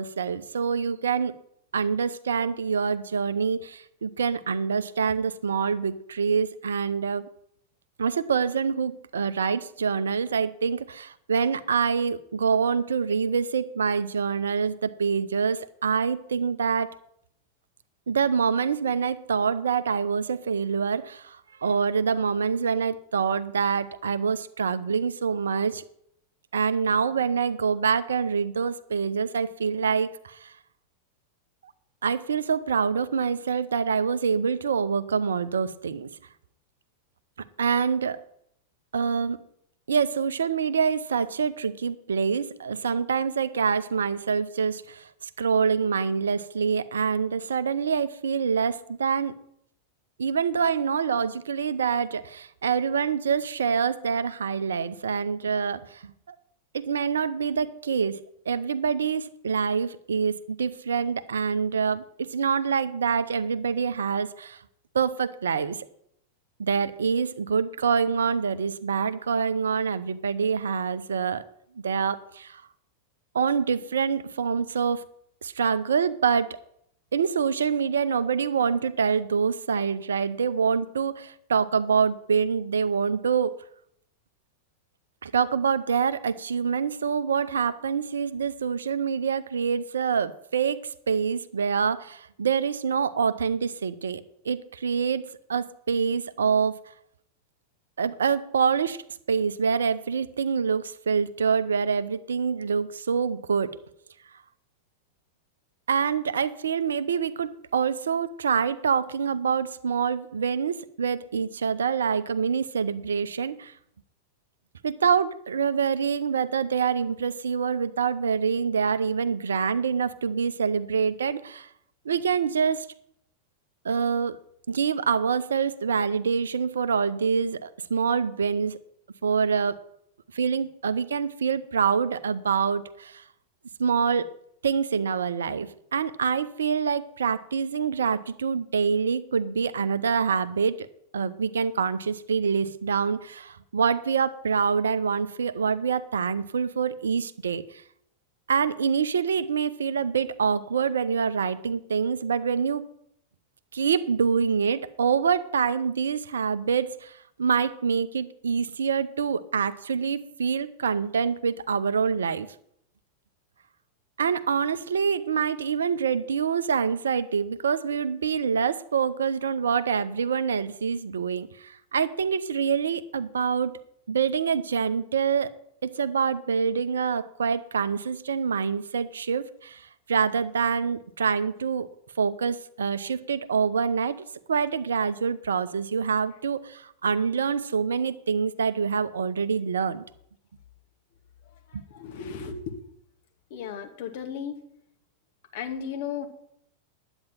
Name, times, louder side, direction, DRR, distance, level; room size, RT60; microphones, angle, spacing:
voice 1, 0.0-1.4 1.7-7.2 8.0-16.9 18.1-25.8 26.5-30.5 32.0-36.1 37.6-38.2 38.9-39.4 39.9-49.4 50.2-56.4 56.7-64.6 64.9-65.9 66.6-71.4 71.8-72.6 73.3-75.0 75.4-76.6 77.1-83.6 85.2-96.8 98.0-99.0 99.3-103.7 105.9-113.7 114.8-121.7 122.0-122.9 123.8-124.4 124.7-128.8 129.2-129.8 130.3-133.2 133.8-134.3 134.6-140.9 141.1-147.8 148.5-152.8 153.7-162.5 164.2-173.8 174.1-175.5 175.8-181.9 182.2-190.0 191.7-191.8, right 6 dB, 70° right, 14 dB, 0.7 m, -26 dB
voice 2, 191.9-192.7 193.5-194.6 195.5-196.3, left 7 dB, 50° left, 4 dB, 2.3 m, -34 dB
10.5 x 9.0 x 9.1 m, 0.72 s
figure-of-eight pair, 90°, 0 cm